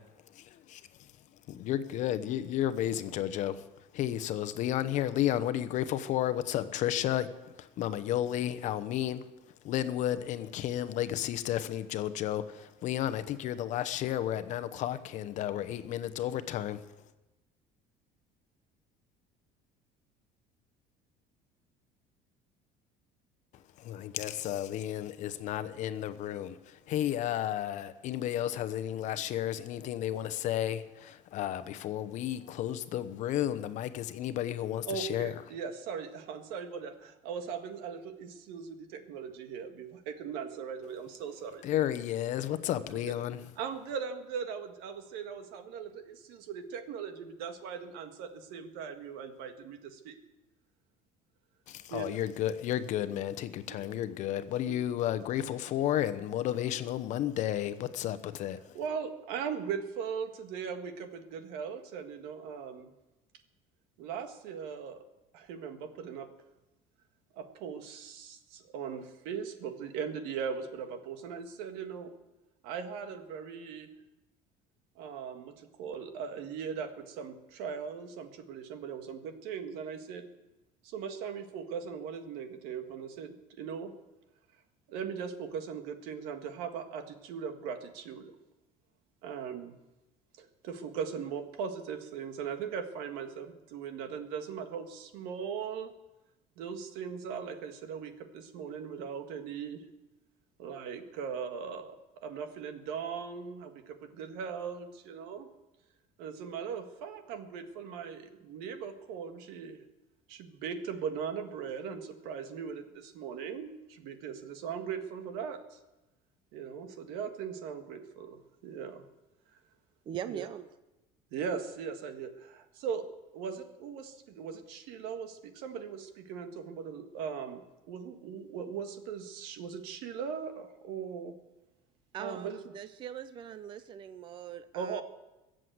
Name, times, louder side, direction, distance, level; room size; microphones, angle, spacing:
voice 1, 0.4-17.1 23.5-35.3 41.6-43.5 51.7-58.8, left 12 dB, 50° left, 0.9 m, -33 dB
voice 2, 34.9-41.7 43.6-50.2 51.9-52.1 54.6-54.8 58.7-62.9 64.0-65.0 65.3-66.3 67.3-72.1 72.6-73.9 74.9-80.3 80.8-83.9 84.9-88.3 89.2-89.8 90.4-95.9 96.6-99.8 100.6-102.0 102.2-105.5 106.2-109.8 110.3-115.8 116.5-119.1 120.3-120.5 121.3-123.1 123.3-127.6 127.9-131.3 132.2-132.5 134.7-135.0, right 6 dB, 80° right, 1.7 m, -39 dB
voice 3, 120.1-120.7 132.1-135.0, right 10 dB, 30° right, 0.5 m, -41 dB
22.0 x 7.7 x 7.9 m
cardioid pair, 165°, 16 cm